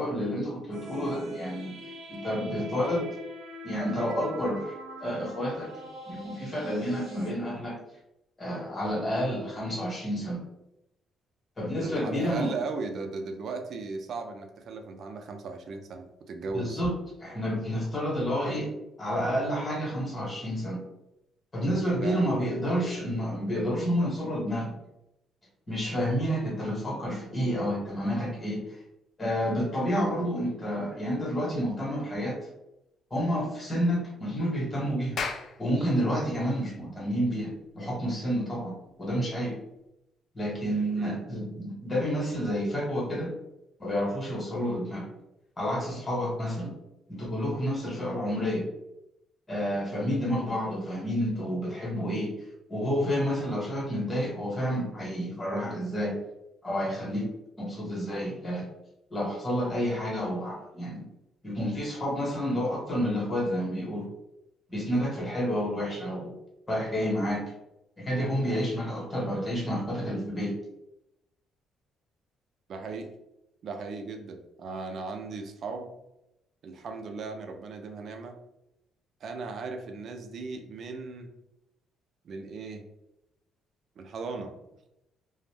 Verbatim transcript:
اللي انت كنت بتقوله ده، يعني انت بتتولد، يعني انت لو اكبر آه، اخواتك بيكون في فرق بينك ما بين اهلك آه، على الاقل خمسة وعشرين سنه، فبنسبه على كبيره الأقل قوي. ده, ده دلوقتي صعب إنك تخلف وأنت عندك خمسة وعشرين سنة وتتجوز. بالظبط احنا بنفترض اللي هو ايه على اقل حاجه خمسة وعشرين سنه، فبنسبه كبيره ما فعلا. بيقدرش ما بيقدروش ان هم يوصلوا لدماغك، مش فاهمينك انت بتفكر في ايه او اهتماماتك ايه. آه بالطبيعه برضو انت، يعني انت دلوقتي مهتم بحاجات هم في سنك ما كانوش بيهتموا بيها، وممكن دلوقتي كمان مش مهتمين بيها بحكم السن طبعا، وده مش عيب، لكن ده بيمثل زي فجوه كده ما بيعرفوش يوصلوا لدماغك، على عكس اصحابك مثلا، انتوا كلكم في نفس الفئه العمريه، آه، فاهمين دماغ بعض وفاهمين انتوا بتحبوا ايه، وهو فاهم مثلا لو شافك متضايق هو فاهم هيفرحك ازاي او هيخليك مبسوط ازاي. آه، لو حصل لك اي حاجة او ع- يعني يكون في صحاب مثلا اللي هو اكتر من الاخوات زي ما بيقولوا، بيسندك في الحلوة والوحشة ورايح جاي معاك، يكاد يكون بيعيش معاك اكتر ما بتعيش مع اخواتك اللي في البيت. ده حقيقي. ده حقيقي جدا. أنا عندي صحاب الحمد لله، يعني ربنا يديمها نعمة. أنا عارف الناس دي من من إيه؟ من حضانة.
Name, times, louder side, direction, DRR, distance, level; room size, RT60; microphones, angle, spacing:
voice 1, 0.0-1.8 2.1-3.1 3.6-4.7 5.0-5.7 6.1-7.8 8.4-10.4 11.6-12.5 16.5-18.7 19.0-20.8 21.5-24.7 25.7-28.6 29.2-32.4 33.1-35.2 35.6-39.6 40.3-43.4 43.8-45.1 45.6-46.7 47.1-48.7 49.5-52.3 52.7-56.2 56.6-57.3 57.6-58.7 59.1-61.0 61.4-64.1 64.7-66.3 66.7-67.4 68.0-70.6, equal, 20° left, -2 dB, 1.0 m, -29 dB
sound 1, 0.7-7.3, equal, 85° right, 0.7 m, -43 dB
voice 2, 11.8-16.8 22.0-22.5 41.0-41.2 72.7-73.1 73.6-75.9 76.6-78.4 79.2-81.3 82.2-82.9 84.0-84.5, right 4 dB, 55° right, 5 dB, 0.4 m, -37 dB
Clapping, 34.9-39.8, left 5 dB, 55° left, 0.3 m, -40 dB
2.5 x 2.0 x 3.2 m, 0.87 s
cardioid pair, 135°, 0 cm